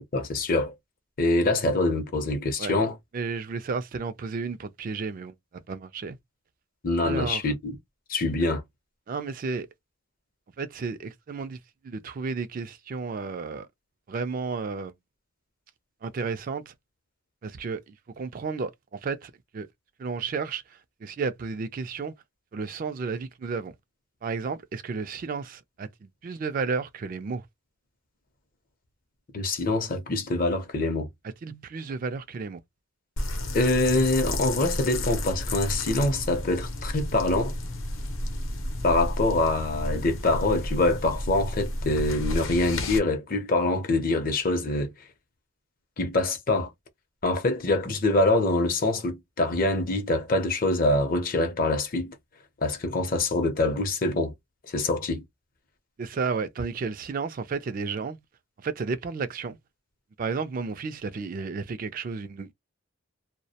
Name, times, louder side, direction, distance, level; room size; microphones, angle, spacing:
voice 1, 0.1-0.7 1.2-3.0 6.8-7.8 8.1-8.6 29.3-31.1 33.5-37.5 38.8-44.9 46.0-46.7 47.2-52.2 52.6-54.3 54.7-55.2, left 2 dB, 45° left, 0.6 m, -25 dB
voice 2, 3.1-5.3 5.7-6.2 7.0-7.4 9.1-9.7 10.6-11.6 11.8-13.7 14.1-14.9 16.0-16.7 17.4-17.8 18.2-18.7 19.0-19.7 20.0-20.6 21.0-22.1 22.5-23.7 24.2-25.9 26.2-27.4 31.4-32.6 56.0-58.2 58.6-59.6 60.2-62.5, right 4 dB, 40° right, 0.3 m, -32 dB
sound 1, 33.2-43.0, left 1 dB, 85° left, 0.7 m, -31 dB
2.2 x 2.0 x 2.7 m
head